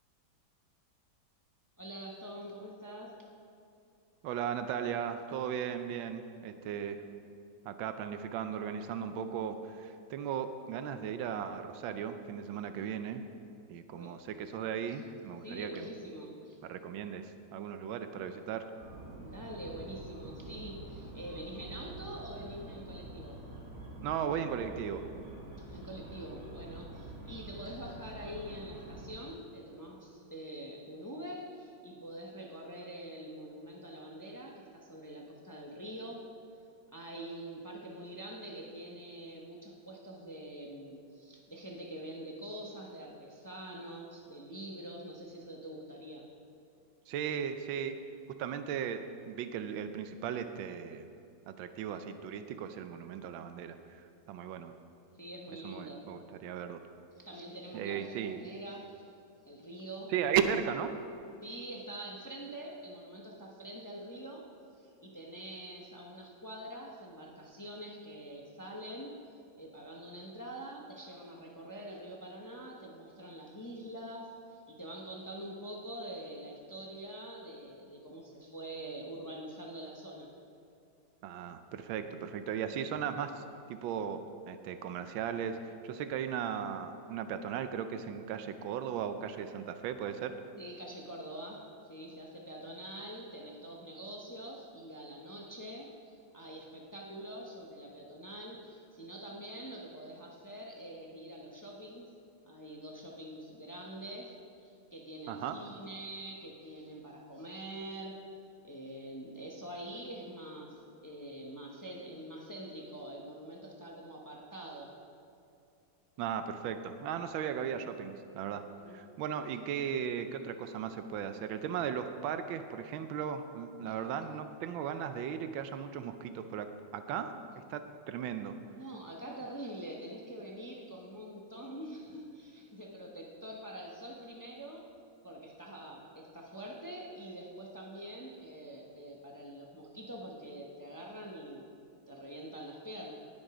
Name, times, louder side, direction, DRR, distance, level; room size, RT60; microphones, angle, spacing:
voice 1, 1.8-3.2 14.0-14.2 15.4-16.6 19.2-23.4 25.6-36.3 36.9-46.3 55.1-56.0 57.2-59.1 59.4-60.1 61.4-64.5 64.8-69.2 69.6-80.3 90.6-95.9 96.3-102.1 102.4-104.3 104.6-108.2 108.6-114.9 118.8-119.0 119.3-119.4 123.8-124.0 128.8-134.9 135.2-141.7 142.1-143.1, right 1 dB, 15° left, -1 dB, 0.6 m, -45 dB
voice 2, 4.2-7.0 7.7-13.2 13.7-15.9 16.7-18.7 24.0-25.0 47.1-48.0 48.3-51.1 51.5-53.8 54.3-54.7 55.6-56.8 57.7-58.4 60.1-60.9 81.2-83.4 83.7-90.4 105.3-105.6 116.2-118.6 118.9-128.6, right 8 dB, 85° right, 9 dB, 1.4 m, -36 dB
sound 1, 18.8-29.1, right 2 dB, 40° right, 1.8 m, -47 dB
18.5 x 6.4 x 4.9 m, 2.6 s
omnidirectional pair, 2.1 m